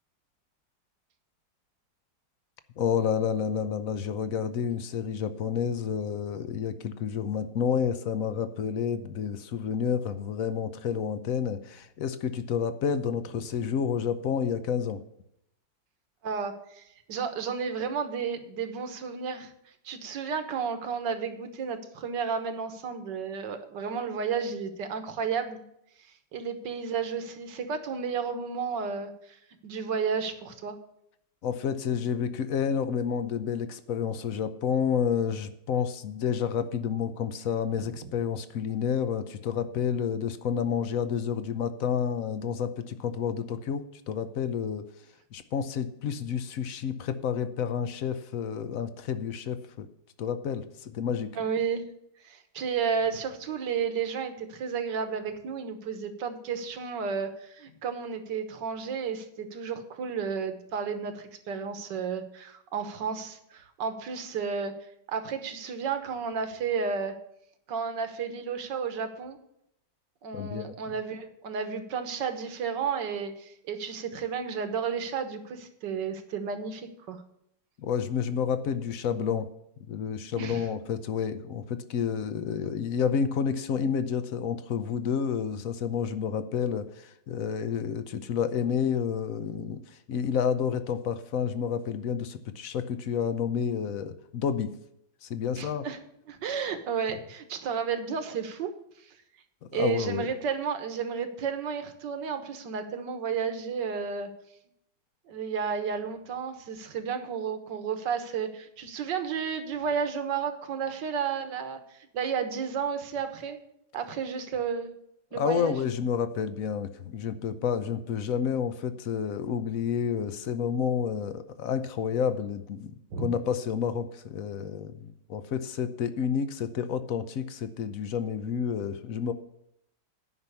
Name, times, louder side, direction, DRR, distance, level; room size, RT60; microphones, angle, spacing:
voice 1, 2.8-15.0 31.4-44.9 45.3-49.9 50.2-51.3 70.3-70.7 77.8-79.5 79.9-94.7 95.2-95.9 99.6-100.3 115.3-129.3, left 7 dB, 60° left, 11 dB, 1.0 m, -30 dB
voice 2, 16.2-19.5 19.8-25.6 26.0-30.8 51.4-51.8 52.2-64.7 65.1-67.2 67.7-69.4 70.2-77.2 80.4-80.7 95.5-96.0 96.3-98.7 99.0-99.1 99.7-104.3 105.3-113.6 113.9-114.9 115.3-115.7 123.1-123.3, right 6 dB, 70° right, 8 dB, 1.8 m, -32 dB
9.7 x 5.8 x 8.2 m, 0.76 s
omnidirectional pair, 2.0 m